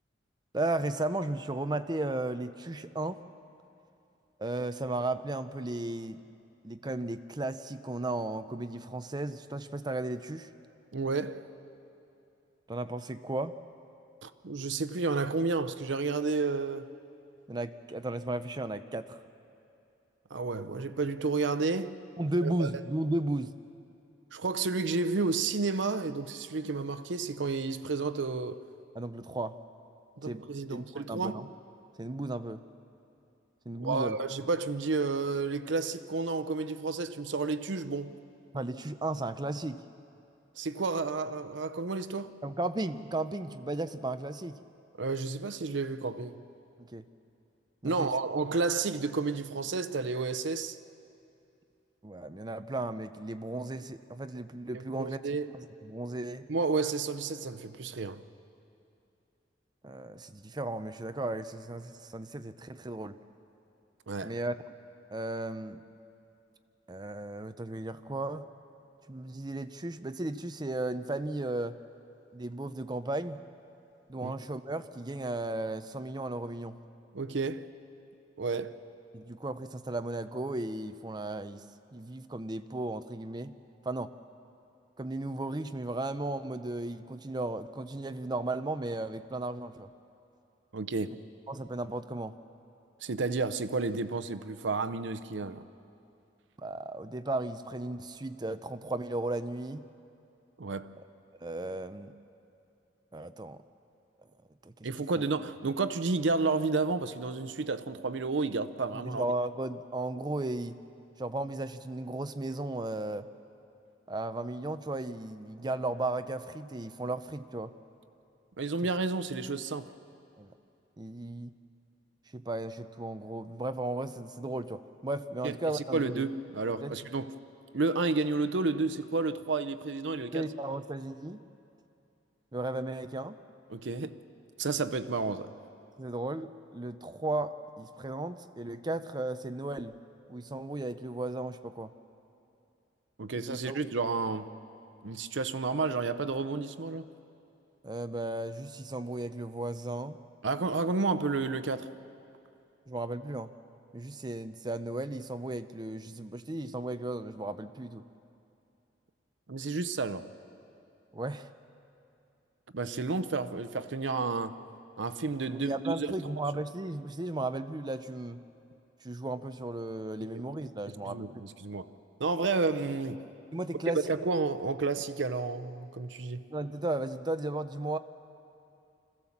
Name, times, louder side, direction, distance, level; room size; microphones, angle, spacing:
voice 1, 0.5-3.2 4.4-6.2 6.6-10.5 12.7-13.6 17.5-19.2 22.2-23.5 28.9-29.6 30.2-30.4 30.7-31.5 32.0-32.6 33.7-34.2 38.5-39.8 42.4-44.6 46.8-47.1 47.8-48.1 52.0-55.2 55.5-56.5 59.8-63.2 64.2-64.5 65.1-65.8 66.9-68.5 69.1-71.8 72.3-73.4 74.1-76.8 79.1-81.6 81.9-83.5 83.8-84.1 85.0-89.9 91.5-92.4 96.6-99.9 101.4-102.1 103.1-103.6 104.6-104.7 105.1-105.2 109.0-110.8 111.2-113.3 114.1-117.7 120.4-120.5 121.0-121.5 122.3-126.3 126.7-127.0 130.3-131.4 132.5-133.4 136.0-140.0 140.3-141.9 143.5-143.8 147.8-150.2 152.9-153.5 153.9-158.1 161.1-161.5 165.5-168.4 169.0-171.4 173.5-174.0 176.5-178.0, right 2 dB, 25° right, 0.6 m, -35 dB
voice 2, 10.9-11.5 14.2-16.9 20.3-22.0 22.4-22.8 24.3-28.6 30.2-31.5 33.8-38.2 40.6-42.3 45.0-46.4 47.8-50.8 54.7-55.5 56.5-58.2 64.1-64.4 74.2-74.3 77.1-77.7 78.4-78.8 90.7-91.2 93.0-95.6 100.6-100.9 104.8-109.2 118.6-119.9 125.4-127.3 127.7-130.4 133.7-134.2 134.6-135.5 143.2-144.5 145.0-147.1 150.4-151.9 159.5-160.3 162.7-164.6 165.0-166.1 170.3-170.4 171.1-171.9 172.2-173.2 174.1-176.4, right 4 dB, 80° right, 0.7 m, -31 dB
25.5 x 15.5 x 7.2 m
head